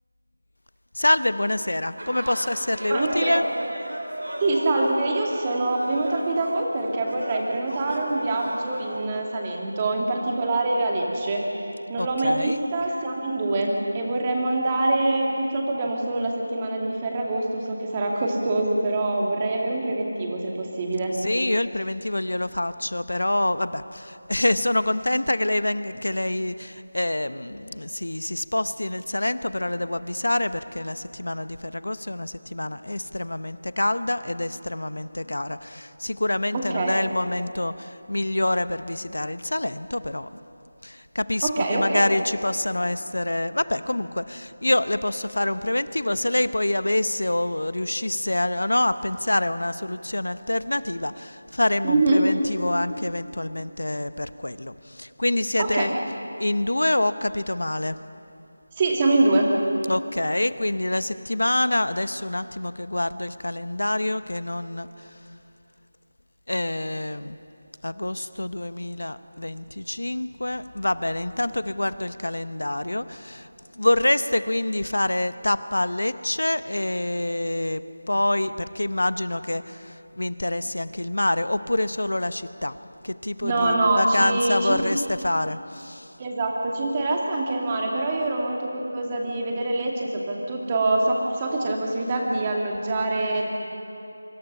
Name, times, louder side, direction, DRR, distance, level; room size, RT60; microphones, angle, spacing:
voice 1, 0.9-3.4 12.0-12.6 21.2-40.3 40.8-56.0 56.4-58.0 59.9-65.1 66.5-67.4 67.8-82.8 83.0-86.1, left 1 dB, 85° left, 13 dB, 0.8 m, -26 dB
sound 1, 2.0-9.1, right 1 dB, 75° right, 4.0 m, -35 dB
voice 2, 2.9-3.4 4.4-11.4 11.9-21.1 36.5-36.9 41.4-42.0 51.8-52.3 55.6-55.9 58.8-59.5 83.4-85.1 86.2-93.5, right 2 dB, 20° right, -1 dB, 2.4 m, -24 dB
24.5 x 23.5 x 5.6 m, 2.7 s
figure-of-eight pair, 170°, 0 cm